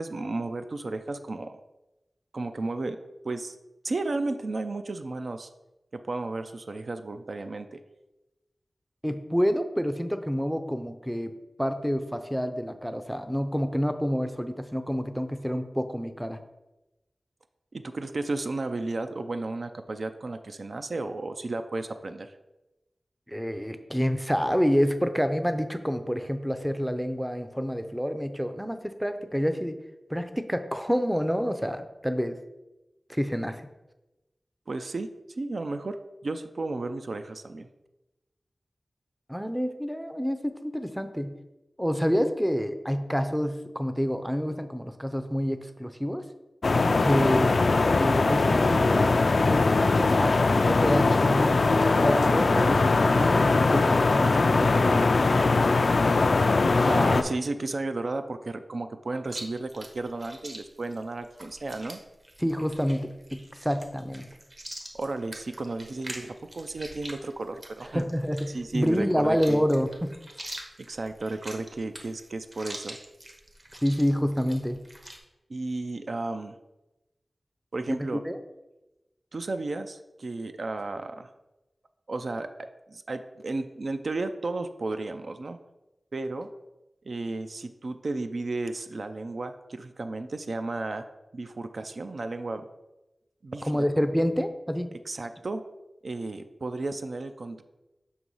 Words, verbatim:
mover tus orejas como, como que mueve, pues sí, realmente no hay muchos humanos que puedan mover sus orejas voluntariamente. Eh, puedo, pero siento que muevo como que parte facial de la cara, o sea, no como que no la puedo mover solita, sino como que tengo que estirar un poco mi cara. ¿Y tú crees que eso es una habilidad o bueno, una capacidad con la que se nace o si la puedes aprender? Eh, quién sabe, y es porque a mí me han dicho como por ejemplo hacer la lengua en forma de flor, me he hecho, nada más es práctica, yo así de, práctica, ¿cómo, no? O sea, tal vez sí se nace. Pues sí, sí, a lo mejor yo sí puedo mover mis orejas también. Órale, mira, oye, eso está interesante. ¿O sabías que hay casos, como te digo, a mí me gustan como los casos muy exclusivos, que eh, hay gente que tiene T D A H y Asperger y que puede mover sus orejas? Y se dice que es sangre dorada porque re- como que pueden recibir de cualquier donante y les pueden donar a quien sea, ¿no? Sí, justamente, exactamente. Órale, sí, cuando dijiste, yo dije, ¿a poco sí la tienen de otro color? Pero sí, sí, Brilla, recordé vale que, oro. exacto, recordé que, que es, que es por eso. Sí, sí, justamente. Y, am, por Dime, ejemplo, dime. ¿tú sabías que, ah, o sea, hay- en, en teoría todos podríamos, ¿no? Pero eh, si tú te divides la lengua quirúrgicamente, se llama bifurcación, una lengua Como de bífida, serpiente, así. exacto, eh, podrías tener el control.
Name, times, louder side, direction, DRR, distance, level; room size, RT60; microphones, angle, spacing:
voice 1, 0.0-1.6 2.3-3.0 3.2-3.5 3.8-5.5 5.9-7.8 17.7-22.3 34.7-35.1 35.4-37.7 56.9-62.0 64.9-68.0 68.5-69.6 70.8-73.0 75.5-76.6 77.7-78.2 79.3-81.3 82.1-82.5 82.9-85.6 86.1-86.5 87.0-91.0 91.3-92.7 93.4-93.9 95.1-95.6 96.0-97.6, right 2 dB, 70° right, 8 dB, 0.4 m, -33 dB
voice 2, 9.0-11.3 11.6-16.4 23.3-29.8 30.1-32.4 33.1-33.6 39.3-41.3 41.8-46.3 47.0-47.6 47.9-49.2 49.5-51.6 52.0-55.4 62.4-64.3 67.9-70.1 73.8-74.8 77.9-78.0 78.2-78.4 93.6-94.9, equal, ahead, 8 dB, 0.4 m, -28 dB
sound 1, 46.6-57.2, left 3 dB, 70° left, 0.3 m, -21 dB
Chewing mastication, 59.2-75.2, right 1 dB, 45° right, 0.9 m, -44 dB
6.3 x 3.0 x 5.4 m, 1.0 s
wide cardioid pair, 80°, 0 cm